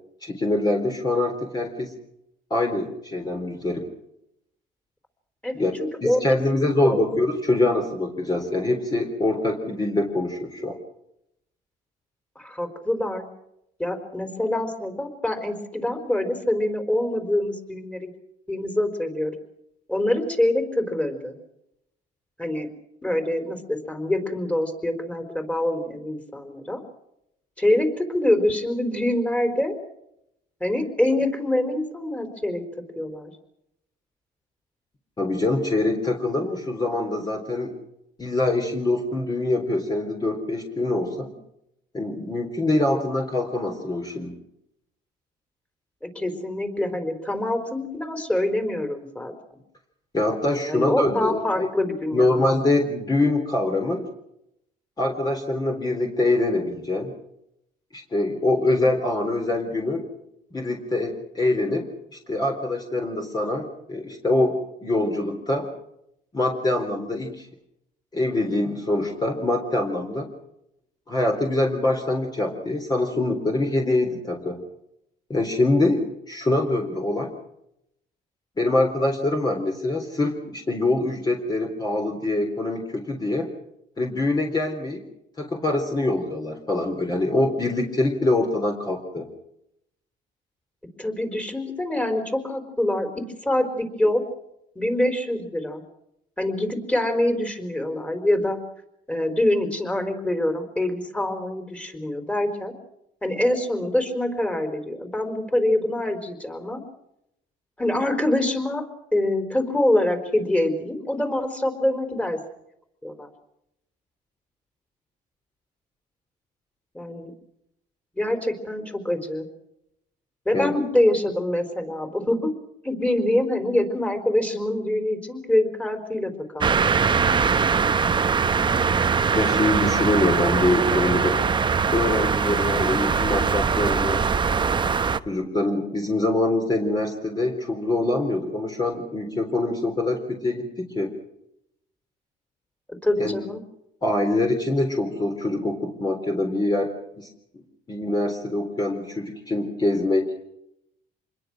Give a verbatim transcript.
çekinirlerdi. Şu an artık herkes aynı şeyden müzdarip. Evet, yani çünkü biz o... kendimize zor bakıyoruz, çocuğa nasıl bakacağız? Yani hepsi ortak bir dilde konuşuyor şu an. Haklılar. Ya mesela Sedat, ben eskiden böyle samimi olmadığımız düğünlere gittiğimizi hatırlıyorum. Onların çeyrek takılırdı. Hani böyle nasıl desem, yakın dost, yakın akraba olmayan insanlara çeyrek takılıyordu. Şimdi düğünlerde hani en yakınlarına insanlar çeyrek takıyorlar. Tabii canım, çeyrek takılır mı şu zamanda? Zaten illa eşin dostun düğün yapıyor. Senede dört beş düğün olsa yani mümkün değil, altından kalkamazsın o işin. Kesinlikle, hani tam altın falan söylemiyorum zaten. Ya hatta şuna yani da daha farklı bir dünya. Normalde düğün kavramı arkadaşlarınla birlikte eğlenebileceğin, işte o özel anı, özel günü birlikte eğlenip işte arkadaşların da sana işte o yolculukta maddi anlamda ilk evliliğin sonuçta maddi anlamda hayata güzel bir başlangıç yap diye sana sundukları bir hediyeydi takı. Yani şimdi şuna döndü olay. Benim arkadaşlarım var mesela, sırf işte yol ücretleri pahalı diye, ekonomik kötü diye hani düğüne gelmeyip takı parasını yolluyorlar falan böyle. Hani o birliktelik bile ortadan kalktı. E, tabii düşünsene, yani çok haklılar. İki saatlik yol bin beş yüz lira. Hani gidip gelmeyi düşünüyorlar ya da e, düğün için örnek veriyorum elbise almayı düşünüyor derken hani en sonunda şuna karar veriyor. Ben bu parayı buna harcayacağıma hani arkadaşıma e, takı olarak hediye edeyim. O da masraflarına gidersin diyorlar. Yani gerçekten çok acı. Ve ben de yaşadım mesela bunu. Bildiğim hani yakın arkadaşımın düğünü için kredi kartıyla takalım. Ya şeyi düşünemiyor ben de ekonomide. Öğrencilerin, masraflarını, çocukların bizim zamanımızda üniversitede çok zorlanmıyorduk ama şu an ülke ekonomisi o kadar kötüye gitti ki. Tabii yani canım. Aileler için de çok zor çocuk okutmak ya da bir yer, bir üniversitede okuyan bir çocuk için gezmek.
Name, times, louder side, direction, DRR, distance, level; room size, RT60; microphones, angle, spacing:
voice 1, 0.2-1.9 2.5-3.9 5.5-5.7 6.0-10.8 35.2-37.7 38.2-41.3 41.9-44.3 50.1-51.7 52.1-54.1 55.0-57.1 57.9-60.1 60.5-64.5 64.8-65.7 66.3-67.5 68.1-70.3 71.1-74.6 75.3-77.3 78.6-83.5 84.0-85.0 85.4-89.3 120.5-120.7 129.3-131.4 131.9-134.3 135.3-141.1 143.2-143.4 144.0-146.9 147.2-147.3 147.5-147.6 147.9-150.3, left 2 dB, 25° left, 2 dB, 3.8 m, -24 dB
voice 2, 5.4-6.2 6.5-7.0 12.4-13.2 13.8-18.1 18.5-19.3 19.9-21.4 22.4-22.7 23.0-26.8 27.6-29.7 30.6-32.6 33.0-33.3 46.0-49.3 50.7-52.3 91.0-94.2 94.7-95.8 96.4-98.6 99.1-102.7 103.2-106.8 107.8-112.4 113.0-113.3 116.9-117.3 118.2-119.5 120.4-122.5 122.8-127.0 143.0-143.6, left 1 dB, 5° left, 6 dB, 4.6 m, -25 dB
sound 1, 126.6-135.2, right 5 dB, 30° right, 1.0 m, -22 dB
27.0 x 21.5 x 6.4 m, 0.81 s
cardioid pair, 110°, 17 cm